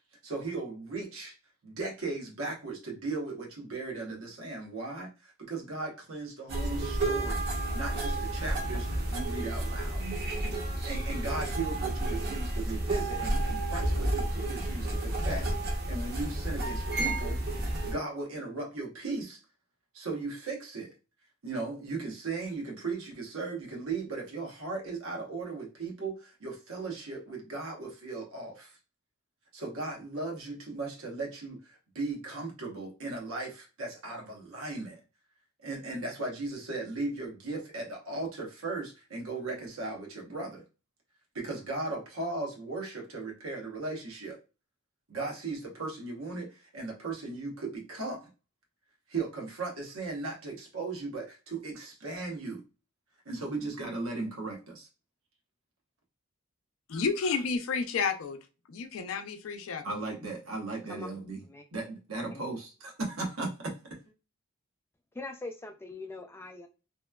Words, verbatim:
So he'll reach decades backwards to deal with what you buried under the sand. Why? Because God cleansed the whole story, not just the chapters you read out loud. And, and God heals what you refuse to revisit, and he confronts what you refuse to confess. And when you sin against people, God will interrupt your peace so you fix it. You know, you can sing, you can preach, you can serve, you can lead, but if your heart is out of order with people, your fellowship with God will feel off. So God loves you too much to let you be comfortable in a life that's out of alignment. And, and that's why Jesus said, leave your gift at the altar first and go reconcile with your brother. Because God will pause worship to repair the relationship. God sees the person you wounded and the person you could become. He'll confront the sin not to expose you, but to expand you. And so we just got to let him correct us. You can't be free shackled. You cannot be free shackled. I like that. I like that, L B. That, that'll post. Can I say something? You know, I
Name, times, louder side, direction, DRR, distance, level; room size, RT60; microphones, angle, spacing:
voice 1, 0.2-1.3 1.6-7.4 7.7-10.0 10.8-17.4 17.8-19.4 19.9-20.9 21.4-28.8 29.5-35.0 35.6-40.6 41.3-44.4 45.1-48.3 49.1-52.6 53.2-54.9 59.8-61.4 61.7-64.0, right 3 dB, 90° right, 0 dB, 0.8 m, -37 dB
sound 1, 6.5-17.9, right 1 dB, 50° right, 0.7 m, -31 dB
voice 2, 56.9-60.0, left 5 dB, 80° left, 8 dB, 0.4 m, -31 dB
voice 3, 65.1-66.7, left 3 dB, 10° left, 5 dB, 0.3 m, -42 dB
2.9 x 2.1 x 2.2 m, 0.31 s
head